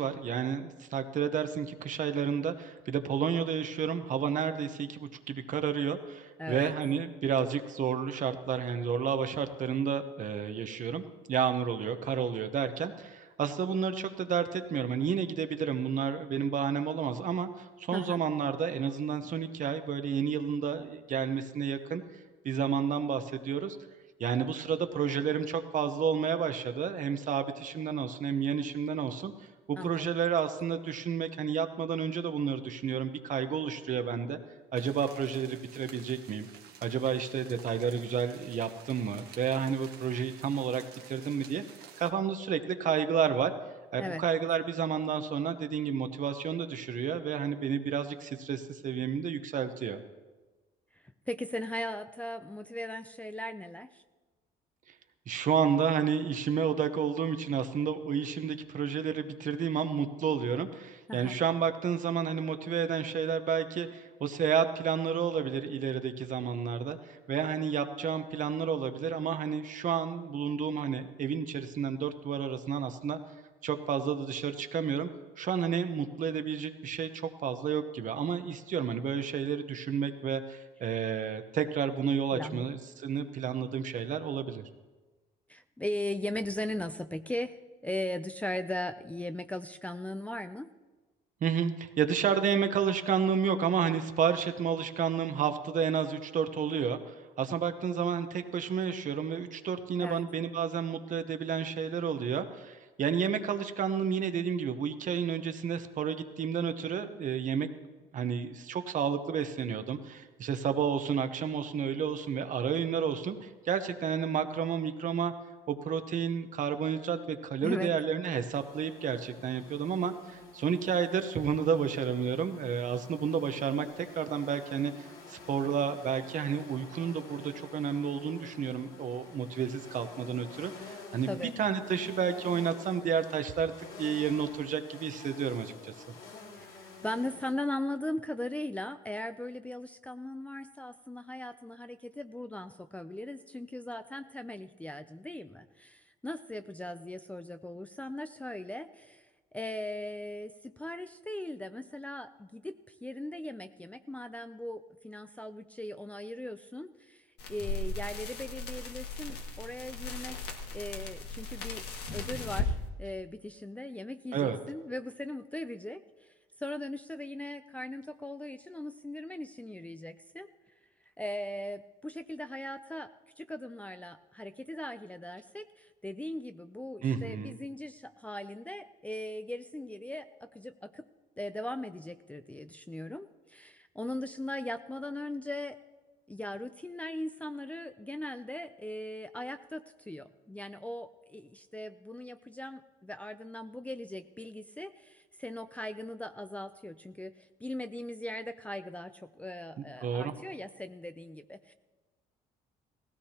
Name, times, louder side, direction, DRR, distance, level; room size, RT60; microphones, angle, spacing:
voice 1, 0.0-22.0 22.4-23.8 24.2-29.3 29.7-34.4 34.7-36.5 36.8-41.6 42.0-43.5 43.9-50.0 55.3-73.2 73.6-75.1 75.4-84.6 91.4-107.7 108.1-115.3 115.7-133.7 134.0-135.9 164.3-164.6 177.0-177.5 199.8-200.3, right 7 dB, 50° right, 9 dB, 1.0 m, -31 dB
voice 2, 6.4-6.7 17.9-18.2 29.8-30.1 44.0-44.2 50.9-54.0 61.1-61.4 82.3-82.7 85.5-87.6 87.8-90.7 100.0-100.2 117.6-117.9 131.3-131.5 136.5-149.3 149.5-161.9 162.1-170.5 171.2-173.1 173.4-181.0 181.4-185.8 186.3-201.7, left 1 dB, 10° left, 10 dB, 0.4 m, -39 dB
sound 1, 34.8-42.1, right 8 dB, 70° right, 1.4 m, -52 dB
sound 2, 118.5-137.5, left 3 dB, 60° left, 2.8 m, -50 dB
sound 3, 157.4-162.7, left 3 dB, 75° left, 1.8 m, -37 dB
18.0 x 16.0 x 2.9 m, 1.2 s
cardioid pair, 110°, 17 cm